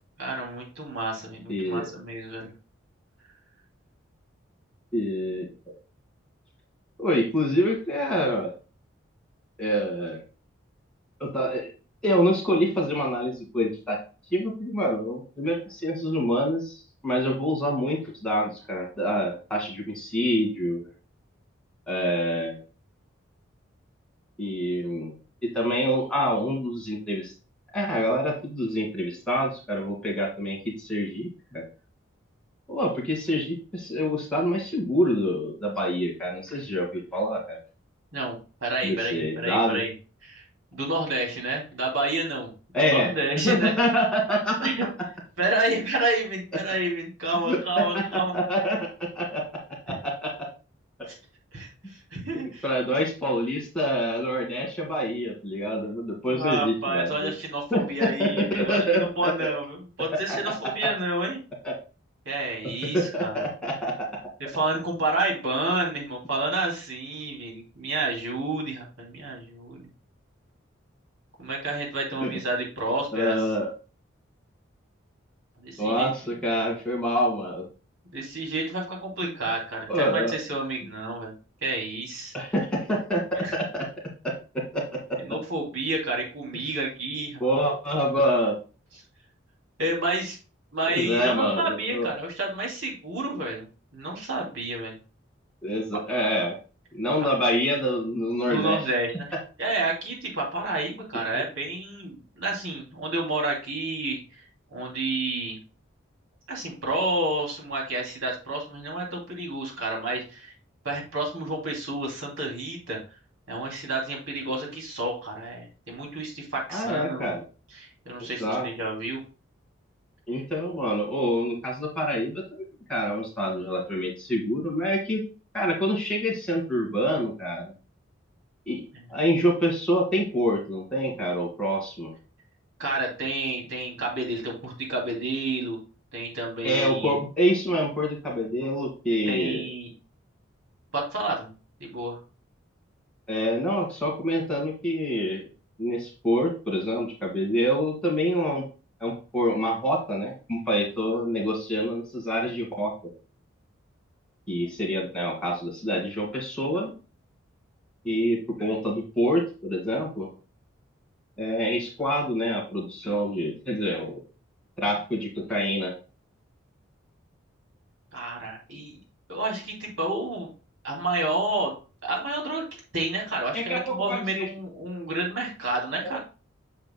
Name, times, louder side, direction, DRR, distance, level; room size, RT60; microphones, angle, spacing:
voice 1, 0.2-2.5 38.1-38.4 38.6-39.9 40.2-40.4 40.7-43.7 44.6-44.9 45.4-48.3 51.1-51.2 51.5-51.7 52.1-52.6 56.2-61.4 62.2-63.4 64.4-69.9 71.4-73.4 75.6-76.0 78.1-81.3 81.6-82.3 83.4-83.5 85.2-87.4 89.8-90.4 90.7-93.7 93.9-95.0 98.5-99.1 99.6-104.4 104.7-105.6 106.5-110.5 110.8-113.0 113.5-117.3 117.7-119.2 128.9-129.0 132.8-135.8 136.1-137.1 139.3-139.9 140.9-141.5 141.8-142.2 168.1-169.0 169.3-170.5 170.8-171.7 172.0-172.6 172.9-176.2, right 2 dB, 90° right, -1 dB, 2.9 m, -29 dB
voice 2, 1.5-1.9 4.9-5.7 7.0-8.5 9.6-10.2 11.2-11.7 12.0-14.0 14.3-20.9 21.9-22.6 24.4-25.1 25.5-27.3 27.7-31.6 32.7-37.6 38.8-39.8 42.7-43.1 43.4-44.7 47.4-47.6 47.9-48.9 49.1-49.4 49.9-50.3 52.3-57.3 57.7-59.5 60.3-60.4 61.6-61.7 62.9-64.1 72.2-72.4 73.1-73.7 75.8-77.7 79.9-80.4 82.3-83.9 84.7-84.8 87.4-88.6 90.9-92.1 95.6-96.6 96.9-98.8 116.7-117.4 118.4-118.7 120.3-122.6 122.9-125.2 125.5-127.7 128.7-128.8 129.1-132.1 136.6-139.6 143.3-145.5 145.8-148.6 149.0-153.1 154.5-156.9 158.0-160.3 161.4-164.2 164.8-165.9 173.5-174.5, equal, 5° left, -4 dB, 2.2 m, -26 dB
7.9 x 5.8 x 2.3 m, 0.33 s
head